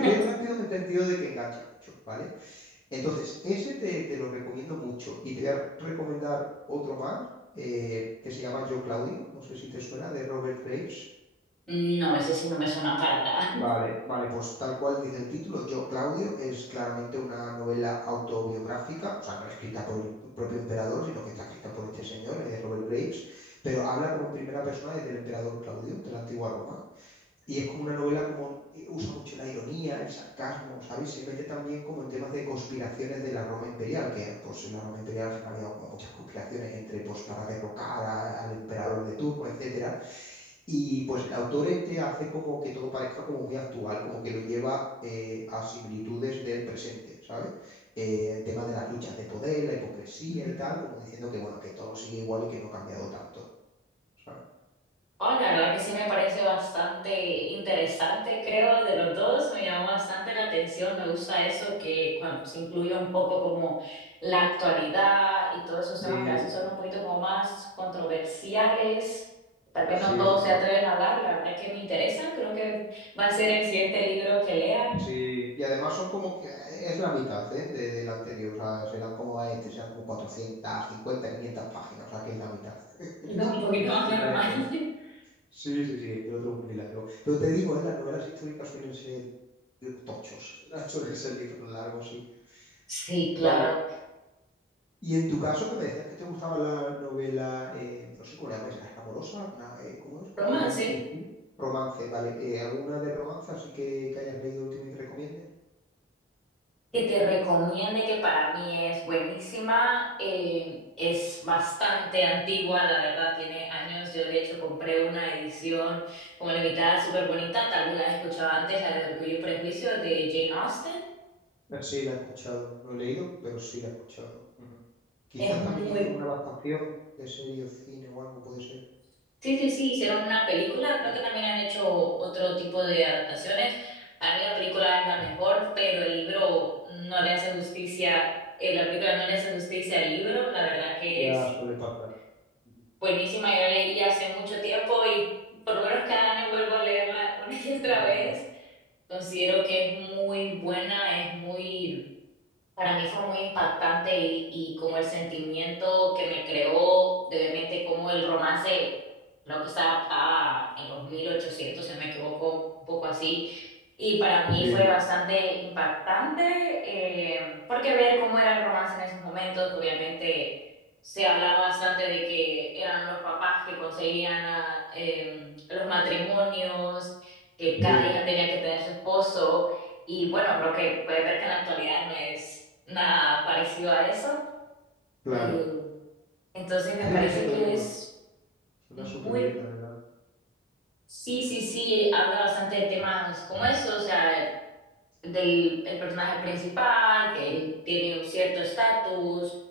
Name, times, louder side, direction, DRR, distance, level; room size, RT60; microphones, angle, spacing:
voice 1, 0.0-1.5 1.9-6.4 6.7-7.2 7.5-11.0 13.5-20.1 20.4-27.2 27.5-53.4 54.3-54.4 66.0-66.3 70.0-70.4 74.9-83.4 83.7-83.9 84.2-84.6 85.0-85.2 85.5-89.2 89.8-92.2 92.5-92.7 93.4-93.7 95.0-101.3 101.6-105.5 121.7-124.8 125.3-126.3 126.6-126.9 127.2-128.8 141.2-142.1 147.9-148.2 164.5-164.9 177.7-178.1 185.2-185.6 187.0-187.8 188.9-189.9 191.4-191.5 193.6-193.7, left 1 dB, 25° left, -9 dB, 0.5 m, -33 dB
voice 2, 11.7-13.6 50.3-50.7 55.2-69.2 69.7-74.9 83.3-84.8 92.9-93.7 100.4-100.9 106.9-121.0 125.4-126.1 129.4-138.3 138.6-141.3 143.0-145.2 145.7-148.4 149.1-152.0 152.8-158.9 159.5-162.6 162.9-163.7 164.0-170.5 171.0-182.6 182.9-184.4 185.3-185.8 186.5-187.8 188.9-189.5 191.1-194.4 195.2-199.5, right 1 dB, ahead, -10 dB, 0.9 m, -27 dB
2.2 x 2.0 x 3.0 m, 0.97 s
head